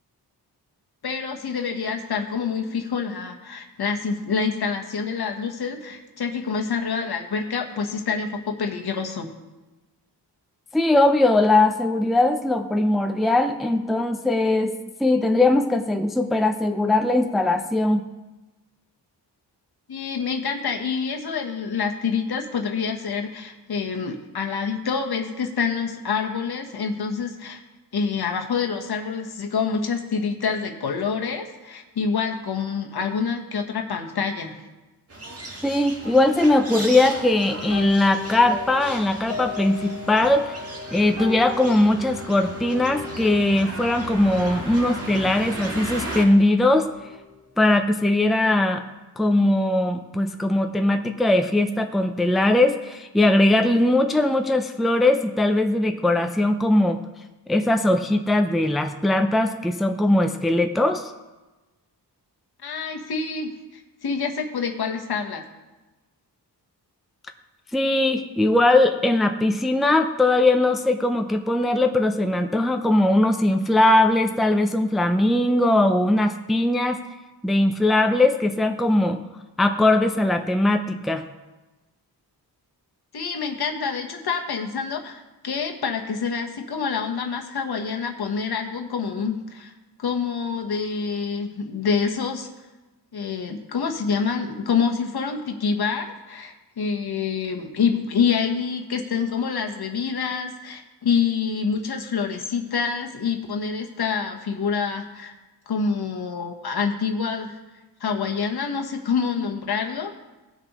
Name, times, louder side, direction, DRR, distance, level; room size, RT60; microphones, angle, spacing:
voice 1, 1.0-9.3 19.9-27.6 27.9-34.6 62.6-65.4 83.1-89.7 90.0-92.5 93.1-105.3 105.7-107.6 108.0-110.1, left 5 dB, 60° left, 3 dB, 1.3 m, -27 dB
voice 2, 10.7-18.0 35.6-40.5 40.9-46.9 47.6-48.8 49.2-57.0 57.5-61.1 67.7-77.0 77.4-79.2 79.6-81.2, left 2 dB, ahead, 5 dB, 0.5 m, -20 dB
sound 1, 35.1-46.2, right 1 dB, 35° right, 1.6 m, -36 dB
Piano Playing, 37.1-46.7 46.9-47.3 47.7-47.8, left 5 dB, 35° left, 1.5 m, -38 dB
17.5 x 6.5 x 3.1 m, 1.1 s
cardioid pair, 85°, 42 cm